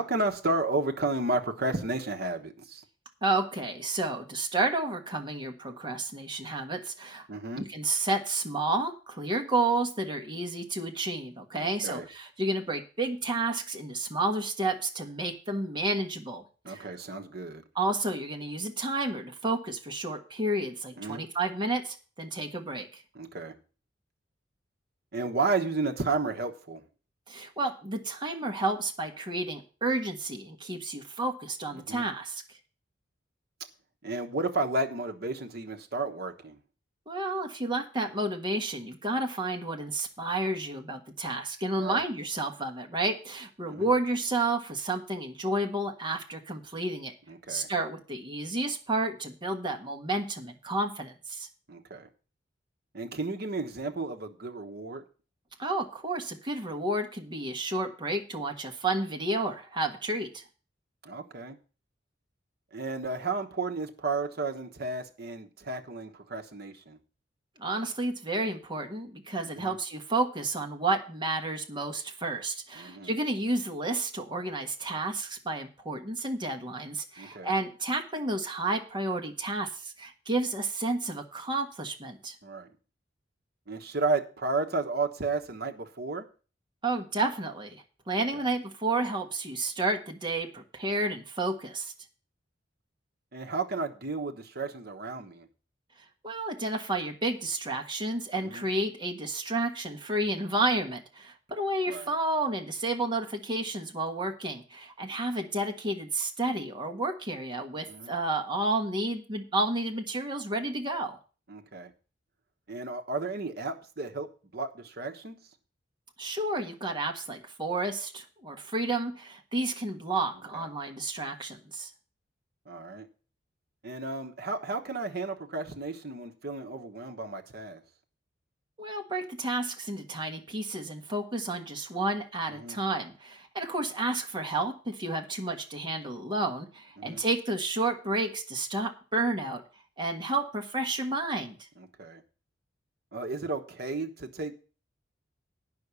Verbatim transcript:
How can I start overcoming my procrastination habits? Okay, so to start overcoming your procrastination habits, you Mm-hmm. can set small, clear goals that are easy to achieve. Okay, so Okay. you're going to break big tasks into smaller steps to make them manageable. Okay. Sounds good. Also, you're going to use a timer to focus for short periods like Mm-hmm. twenty-five minutes, then take a break. Okay. And why is using a timer helpful? Well, the timer helps by creating urgency and keeps you focused on the Mm-hmm. task. And what if I lack motivation to even start working? Well, if you lack that motivation, you've got to find what inspires you about the task and Right. remind yourself of it, right? Mm-hmm. Reward yourself with something enjoyable after completing it. Okay. Start with the easiest part to build that momentum and confidence. Okay. And can you give me an example of a good reward? Oh, of course, a good reward could be a short break to watch a fun video or have a treat. Okay. And uh, how important is prioritizing tasks and tackling procrastination? Honestly, it's very important because it Mm-hmm. helps you focus on what matters most first. You're Mm-hmm. going to use the list to organize tasks by importance and deadlines, Okay. and tackling those high priority tasks gives a sense of accomplishment. All right. And should I prioritize all tasks the night before? Oh, definitely. Planning the Okay. night before helps you start the day prepared and focused. And how can I deal with distractions around me? Well, identify your big distractions and Hmm. create a distraction free environment. Put away your Right. phone and disable notifications while working, and have a dedicated study or work area with Hmm. uh, all need all needed materials ready to go. Okay. And are, are there any apps that help block distractions? Sure, you've got apps like Forest or Freedom. These can block Okay. online distractions. All right. And um, how how can I handle procrastination when feeling overwhelmed by my tasks? Well, break the tasks into tiny pieces and focus on just one at a Hmm. time. And of course, ask for help if you have too much to handle alone, and Hmm. take those short breaks to stop burnout and help refresh your mind. Okay. Uh, is it okay to take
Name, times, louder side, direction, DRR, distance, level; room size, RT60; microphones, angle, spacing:
voice 1, 0.0-2.8 7.3-7.6 11.6-12.0 16.6-17.6 21.0-21.2 23.1-23.5 25.1-26.8 31.9-32.0 34.0-36.6 41.8-42.0 43.6-43.9 47.3-47.7 51.7-52.1 52.9-55.0 61.0-61.6 62.7-67.0 69.5-69.8 72.8-73.1 77.2-77.5 82.4-82.7 83.7-86.2 88.3-88.4 93.3-95.5 98.4-98.6 101.9-102.1 107.9-108.1 111.5-111.9 112.7-114.3 114.5-115.4 122.7-123.1 123.8-127.8 132.5-132.8 137.0-137.2 141.8-142.2 143.1-144.5, right 3 dB, 55° right, 5 dB, 1.2 m, -32 dB
voice 2, 3.2-7.3 7.5-16.9 17.7-23.0 27.3-32.4 37.1-47.1 47.5-51.5 55.6-60.4 67.6-82.3 86.8-91.9 96.2-111.2 116.2-121.9 128.8-139.6 140.0-141.6, right 2 dB, 25° right, 3 dB, 1.5 m, -31 dB
9.4 x 6.0 x 8.2 m, 0.37 s
head